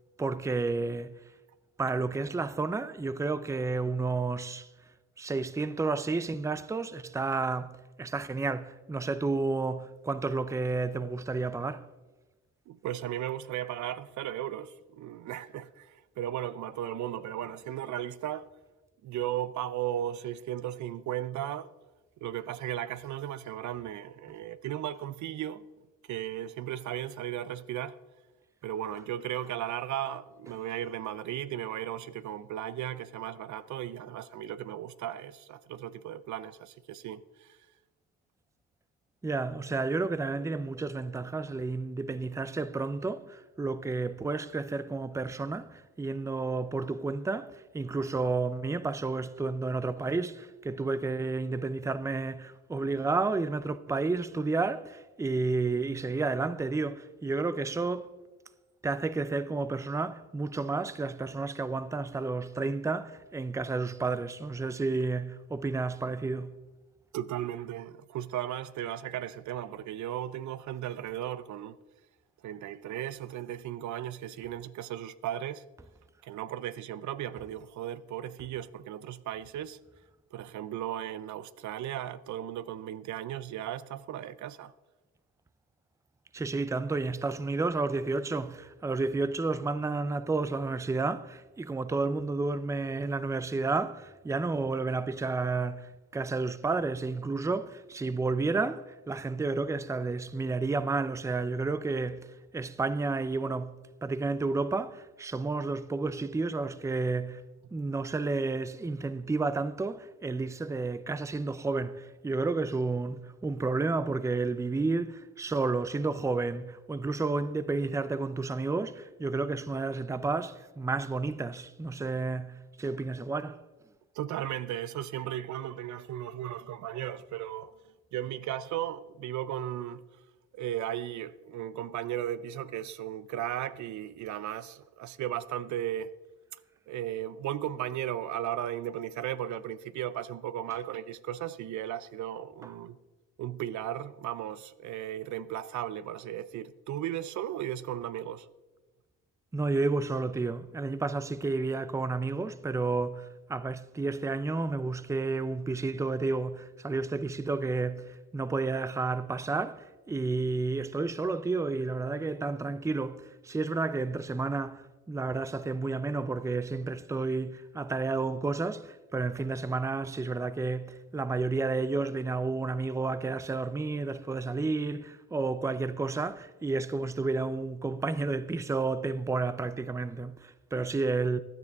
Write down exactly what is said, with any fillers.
porque para lo que es la zona, yo creo que unos seiscientos o así sin gastos está, está genial. No sé tú cuánto es lo que te gustaría pagar. Pues a mí me gustaría pagar cero euros. Pero bueno, como a todo el mundo. Pero bueno, siendo realista, yo pago seiscientos cincuenta. Lo que pasa es que la casa no es demasiado grande. Eh, tiene un balconcillo que siempre está bien salir a respirar. Pero bueno, yo creo que a la larga me voy a ir de Madrid y me voy a ir a un sitio con playa que sea más barato, y además a mí lo que me gusta es hacer otro tipo de planes, así que sí. Ya, o sea, yo creo que también tiene muchas ventajas el independizarse pronto, lo que puedes crecer como persona yendo por tu cuenta. Incluso a mí me pasó estando en otro país, que tuve que independizarme obligado, irme a otro país, estudiar y, y seguir adelante, tío. Y yo creo que eso te hace crecer como persona mucho más que las personas que aguantan hasta los treinta en casa de sus padres. No sé si opinas parecido. Totalmente. Justo además te iba a sacar ese tema, porque yo tengo gente alrededor con treinta y tres o treinta y cinco años que siguen en casa de sus padres, que no por decisión propia, pero digo, joder, pobrecillos, porque en otros países, por ejemplo en Australia, todo el mundo con veinte años ya está fuera de casa. Sí, sí, tanto. Y en Estados Unidos a los dieciocho. A los dieciocho los mandan a todos a la universidad, y como todo el mundo duerme en la universidad, ya no vuelven a pisar casa de sus padres. E incluso si volvieran, la gente yo creo que hasta les miraría mal. O sea, yo creo que España y, bueno, prácticamente Europa somos los pocos sitios a los que no se les incentiva tanto el irse de casa siendo joven. Yo creo que es un, un problema, porque el vivir solo, siendo joven, o incluso independizarte con tus amigos, yo creo que es una de las etapas más bonitas. No sé si opinas igual. Totalmente, eso siempre y cuando tengas unos buenos compañeros, pero yo en mi caso vivo con... Eh, hay un compañero de piso que es un crack y, y además ha sido bastante... Eh, buen compañero a la hora de independizarme, porque al principio pasé un poco mal con X cosas y él ha sido un, un pilar, vamos, eh, irreemplazable, por así decir. ¿Tú vives solo o vives con amigos? No, yo vivo solo, tío. El año pasado sí que vivía con amigos, pero a partir de este año me busqué un pisito, te digo, salió este pisito que no podía dejar pasar y estoy solo, tío, y la verdad que tan tranquilo. Sí es verdad que entre semana la verdad se hace muy ameno porque siempre estoy atareado con cosas, pero en fin de semana sí es verdad que la mayoría de ellos viene algún amigo a quedarse a dormir después de salir o cualquier cosa, y es como si tuviera un compañero de piso temporal prácticamente. Pero sí, el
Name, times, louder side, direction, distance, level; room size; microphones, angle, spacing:
voice 1, 0.2-1.1 1.8-4.7 5.2-11.9 39.2-58.1 58.8-66.6 86.3-107.4 107.7-123.6 149.5-181.4, right 3 dB, 10° right, 0.5 m, -31 dB
voice 2, 12.7-18.5 19.0-21.7 22.2-25.6 26.1-28.0 28.6-37.5 67.1-71.8 72.4-75.6 76.2-79.8 80.3-84.7 124.2-127.7 128.1-130.0 130.5-136.1 136.9-143.0 143.4-148.5, right 11 dB, 70° right, 0.5 m, -36 dB
16.0 x 10.5 x 3.5 m
cardioid pair, 90°, 30 cm